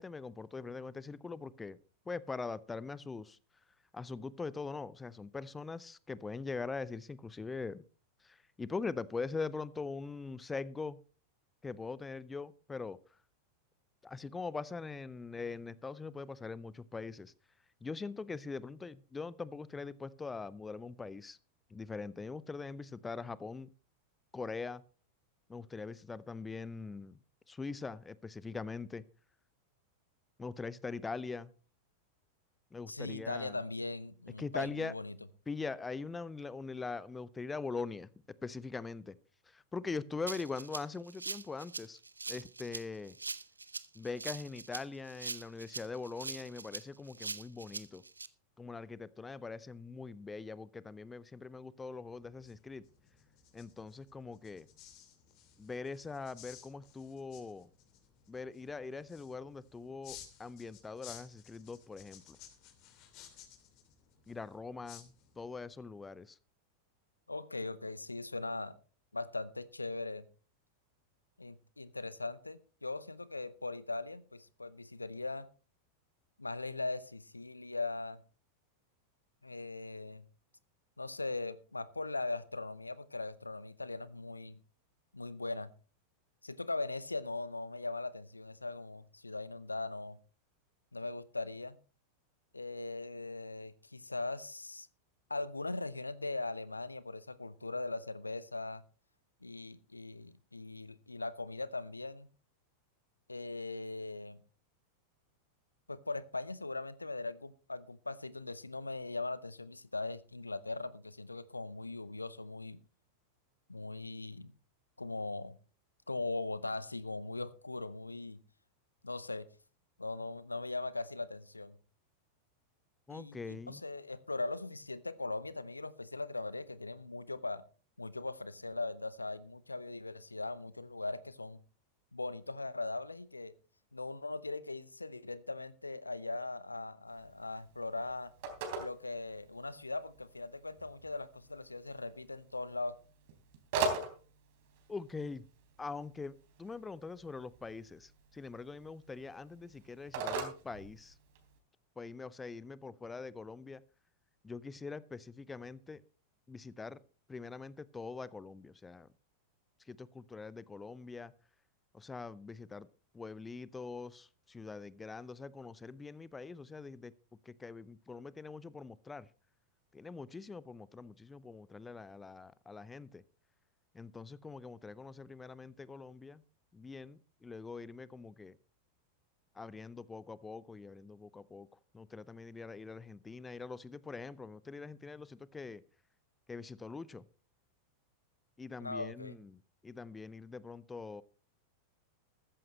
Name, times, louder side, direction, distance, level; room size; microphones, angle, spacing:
voice 1, 0.0-1.8 2.1-3.4 3.9-7.8 8.2-11.0 11.6-13.0 14.0-17.3 17.8-21.4 21.7-23.7 24.3-24.8 25.5-27.2 27.5-29.0 30.4-31.5 32.7-33.6 34.4-34.9 35.5-38.1 38.4-39.2 39.5-42.0 42.3-43.2 43.9-48.0 48.6-52.8 53.5-54.7 55.6-57.7 58.3-62.4 64.3-66.4 123.1-123.8 144.9-145.4 145.8-151.1 152.0-153.8 154.4-156.0 156.5-157.0 157.3-159.1 159.9-161.3 161.9-162.9 163.1-167.1 167.4-169.3 169.9-173.2 173.9-176.4 176.7-178.6 179.5-181.7 181.9-185.8 186.5-187.2 188.6-191.2, left 4 dB, 15° left, 0.7 m, -43 dB
voice 2, 32.9-35.1 67.3-68.7 69.1-70.3 71.4-75.5 76.4-78.2 79.4-80.2 81.0-84.6 85.1-85.7 86.4-90.2 90.9-91.8 92.5-94.9 95.3-98.8 99.4-102.3 103.3-104.4 105.9-112.8 113.7-114.5 115.0-115.5 116.1-118.4 119.0-119.5 120.0-121.8 123.1-127.6 128.0-131.6 132.1-133.6 133.9-138.3 138.8-143.0 188.8-189.4, left 3 dB, 80° left, 0.7 m, -40 dB
Rattle (instrument), 40.3-48.3, right 4 dB, 80° right, 0.7 m, -42 dB
sound 1, 52.1-65.7, left 10 dB, 40° left, 2.8 m, -57 dB
Telephone, 137.1-151.6, right 4 dB, 50° right, 3.4 m, -43 dB
14.5 x 13.5 x 3.1 m
figure-of-eight pair, 90°, 0 cm